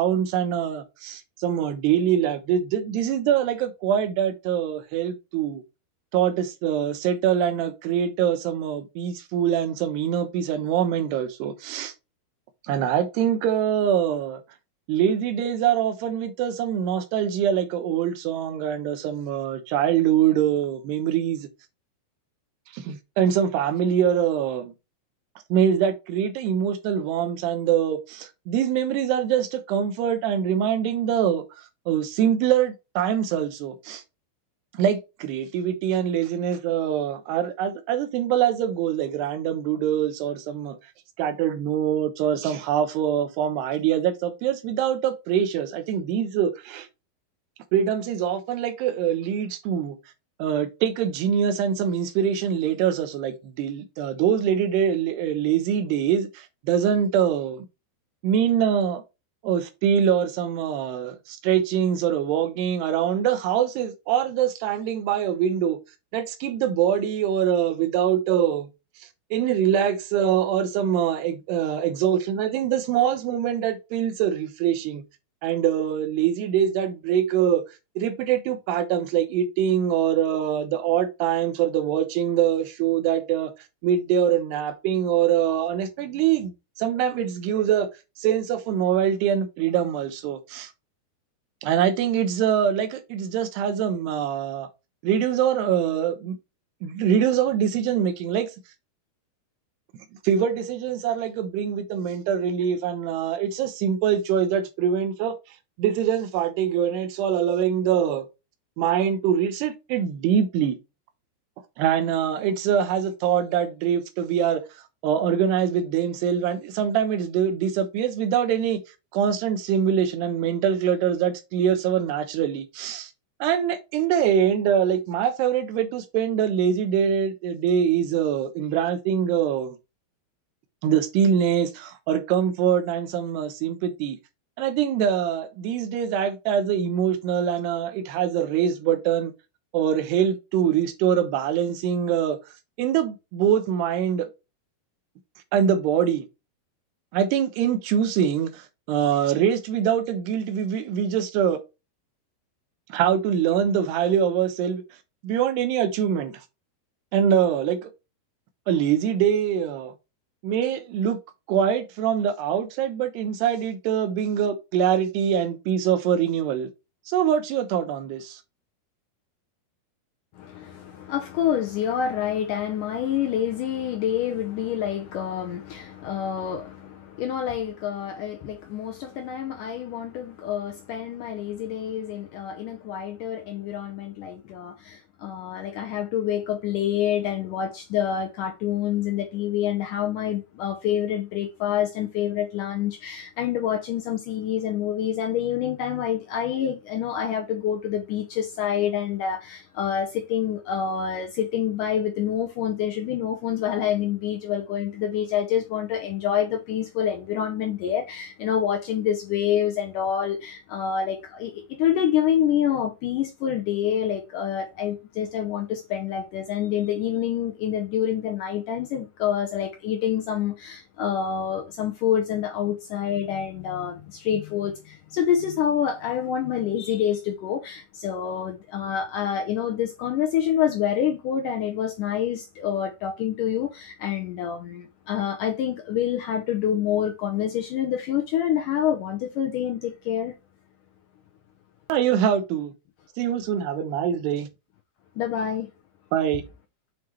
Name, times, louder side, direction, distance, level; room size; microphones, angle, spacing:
voice 1, 0.0-5.6 6.1-11.9 12.7-14.4 14.9-21.5 22.7-24.7 25.5-31.4 31.9-34.0 34.7-40.8 41.2-46.9 47.7-50.0 50.4-57.7 58.2-59.0 59.4-65.8 66.1-68.7 69.3-75.0 75.4-77.6 78.0-83.5 83.8-86.5 86.8-87.9 88.2-90.7 91.6-94.7 95.0-96.4 96.8-98.5 100.2-105.4 105.8-108.3 108.8-110.8 111.8-114.6 115.0-118.8 119.1-123.1 123.4-129.8 130.8-134.2 134.6-139.3 139.7-142.4 142.8-144.3 145.5-146.2 147.1-151.6 152.9-154.8 155.2-156.3 157.1-157.9 158.7-159.9 160.4-161.2 161.5-166.7 167.1-168.4 241.9-242.7 243.2-244.5 246.1-246.4, right 9 dB, 90° right, 3.1 m, -24 dB
voice 2, 170.4-240.4 245.2-245.7, left 9 dB, 80° left, 1.9 m, -27 dB
7.7 x 4.7 x 3.1 m
omnidirectional pair, 4.6 m